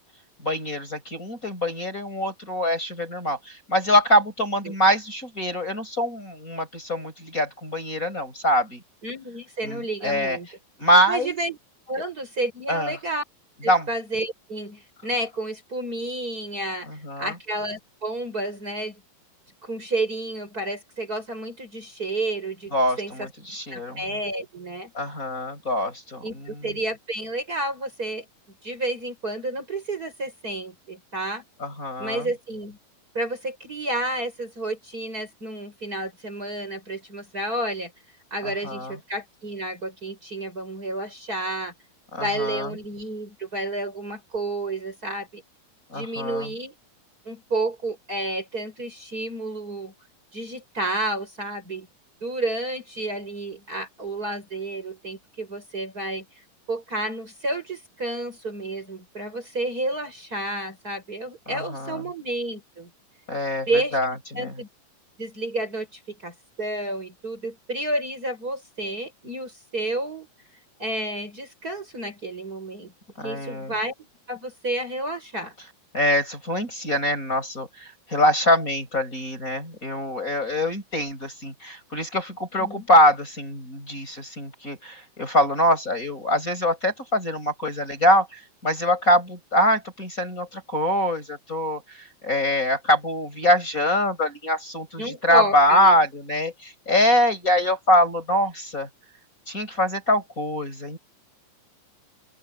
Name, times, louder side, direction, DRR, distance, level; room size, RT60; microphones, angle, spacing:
voice 1, 0.4-8.8 9.6-10.4 10.8-11.4 12.7-12.9 13.7-13.9 16.9-17.3 22.7-24.0 24.9-26.7 31.6-32.2 38.4-38.9 42.1-42.7 45.9-46.5 61.5-62.0 63.3-63.7 63.9-64.5 73.2-73.7 75.9-98.9 99.5-101.0, left 1 dB, 20° left, 6.3 m, -23 dB
voice 2, 9.0-10.5 11.1-11.6 11.9-13.2 13.6-16.9 17.2-19.0 19.6-23.3 23.7-24.9 26.2-28.2 28.6-31.4 32.0-32.8 33.1-37.9 38.3-41.7 42.2-45.4 45.9-46.7 47.2-49.9 50.3-51.9 52.2-56.2 56.7-62.9 63.7-64.7 65.2-70.3 70.8-72.9 73.2-75.5 82.6-82.9 95.0-96.0, right 2 dB, 25° right, 6.2 m, -30 dB
open air
omnidirectional pair, 4.3 m